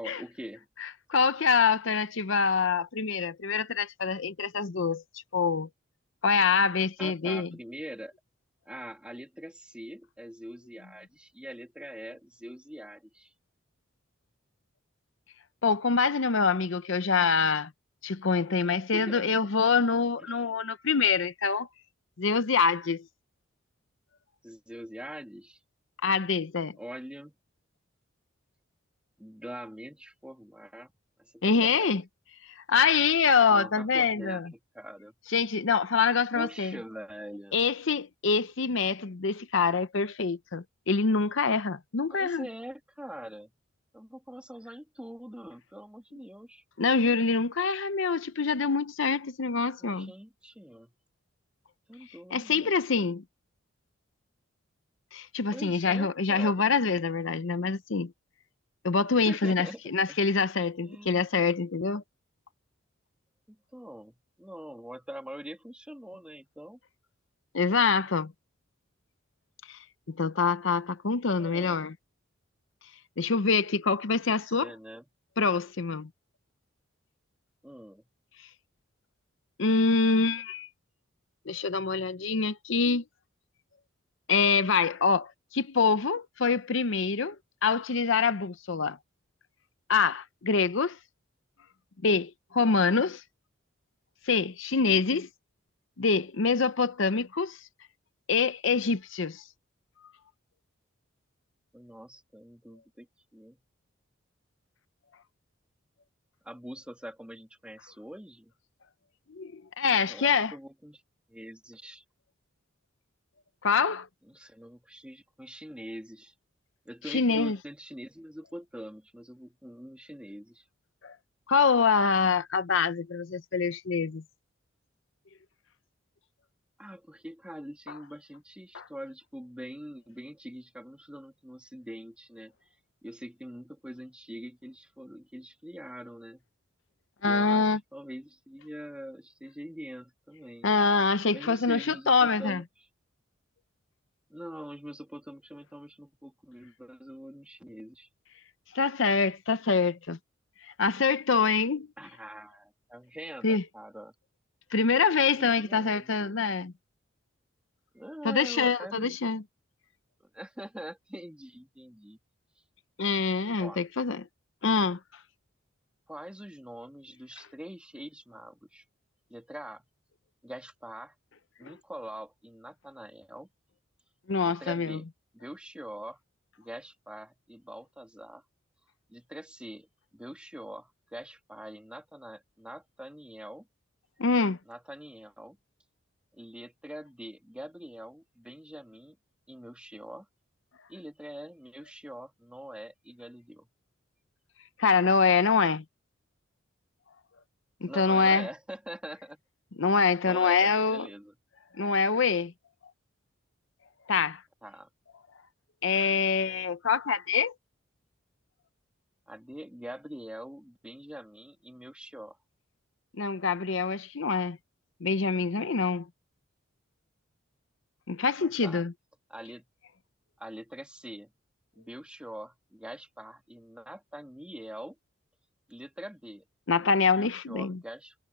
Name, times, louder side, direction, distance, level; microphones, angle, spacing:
voice 1, 0.0-0.7 7.0-8.1 8.7-13.3 18.9-19.4 20.2-20.5 24.4-25.6 26.8-27.4 29.2-30.9 31.2-31.9 33.5-35.2 36.3-37.6 42.1-43.5 43.9-46.6 49.8-50.9 51.9-52.8 55.5-56.8 59.1-59.8 60.1-60.2 60.8-61.3 63.5-66.8 71.4-71.8 74.3-75.1 77.6-78.0 101.7-103.1 103.3-103.6 106.4-108.5 110.1-111.0 111.3-112.0 114.2-116.3 116.8-120.6 126.8-132.5 133.0-136.4 137.2-140.7 141.3-142.9 144.3-148.1 152.0-154.1 155.3-156.4 157.9-159.2 160.2-162.2 163.6-163.8 166.1-168.8 169.3-169.8 170.4-171.1 171.6-173.5 174.4-175.0 175.3-176.2 176.6-178.4 179.1-179.9 180.1-183.7 184.7-185.6 186.3-189.2 189.5-190.3 190.9-193.7 197.8-199.4 200.0-201.3 204.6-204.9 209.3-212.4 218.4-218.8 219.3-219.7 220.4-221.3 221.8-225.0 225.7-226.4 227.2-228.1, equal, 5° right, 2.5 m, -44 dB
voice 2, 0.8-5.7 6.2-7.5 15.6-17.7 18.0-21.7 22.2-23.0 26.0-26.8 31.4-32.0 32.6-34.4 35.3-36.7 37.5-42.5 46.8-50.1 52.3-53.2 55.1-58.1 58.8-62.0 67.5-68.3 69.7-69.8 70.1-71.9 73.2-74.7 75.4-76.1 79.6-80.7 81.5-83.0 84.3-87.4 87.6-89.0 89.9-91.0 92.0-93.2 94.3-95.3 96.0-97.6 98.3-99.4 109.3-110.5 113.6-114.1 117.1-117.6 121.0-121.2 121.5-124.2 128.7-128.8 137.2-137.8 140.6-142.6 148.7-150.2 150.8-151.9 153.4-153.6 154.7-156.7 158.2-159.4 163.0-164.3 164.6-165.0 174.3-175.0 184.2-184.6 194.8-195.8 197.8-198.5 199.8-201.1 201.8-202.5 204.1-204.4 205.8-207.5 213.2-214.6 215.0-216.1 218.1-218.9 226.7-227.8, left 5 dB, 65° left, 0.7 m, -25 dB
head